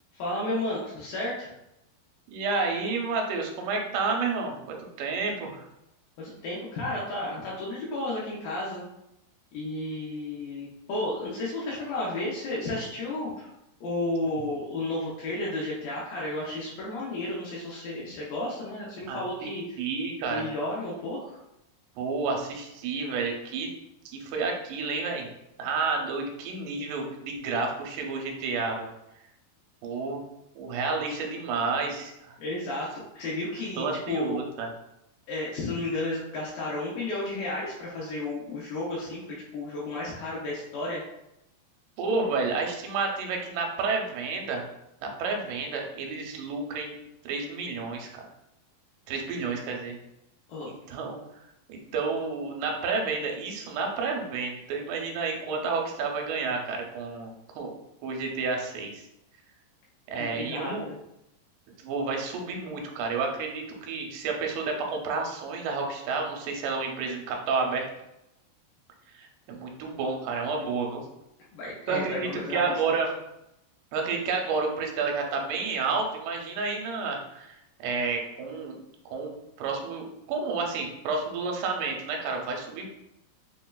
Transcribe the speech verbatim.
Fala, meu mano, tudo certo? E aí, Matheus, como é que tá, meu irmão? Quanto tempo? Quanto tempo? Cara, tá, tá tudo de boas aqui em casa. E, pô, eu não sei se você chegou a ver, você, você assistiu o, o novo trailer do G T A, cara? Eu achei super maneiro. Não sei se você, você gosta, né? Você me falou que, Assisti, que cara. melhora um pouco. Pô, assisti, velho. Que, que foi aquilo, hein, velho? Ah, doido, que nível de gráfico chegou o G T A. Pô, o realista demais. Exato. Você viu que, Só tipo, piloto, é, se não me engano, eles gastaram um bilhão de reais pra fazer o, o jogo, assim, foi tipo o jogo mais caro da história. Pô, velho, a estimativa é que na pré-venda, na pré-venda, eles lucrem três milhões, cara. Três bilhões, quer dizer. Ô, Então, então na pré-venda, isso na pré-venda. Então imagina aí quanto a Rockstar vai ganhar, cara, com, com, com o G T A seis. É, e nada. o, pô, vai subir muito, cara. Eu acredito que se a pessoa der pra comprar ações da Rockstar, eu não sei se ela é uma empresa de capital aberto, é muito bom, cara, é uma boa, viu? Vai, Eu vai acredito que lucrar bastante. agora, eu acredito que agora o preço dela já tá bem alto. Imagina aí na, é, com, com o próximo, como assim, próximo do lançamento, né, cara? Vai subir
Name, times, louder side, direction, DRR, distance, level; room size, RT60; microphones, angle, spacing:
voice 1, 0.1-1.5 6.2-8.8 9.5-13.5 13.8-19.8 20.3-21.4 32.4-34.4 35.3-41.0 50.5-50.7 60.1-61.0 71.5-73.0, left 2 dB, 80° left, -6 dB, 2.1 m, -32 dB
voice 2, 2.3-5.6 14.3-14.4 19.1-19.5 19.8-20.5 22.0-23.7 24.1-25.3 25.6-28.9 29.8-30.2 30.6-32.3 33.8-34.7 42.0-44.7 45.0-46.9 47.2-48.3 49.1-50.0 50.7-51.2 51.7-57.7 58.0-59.1 60.1-60.9 61.8-67.9 69.2-71.0 71.9-73.1 73.9-78.8 79.1-79.3 79.6-82.9, right 4 dB, 90° right, 1 dB, 2.8 m, -30 dB
6.2 x 2.1 x 2.2 m, 0.86 s
omnidirectional pair, 4.7 m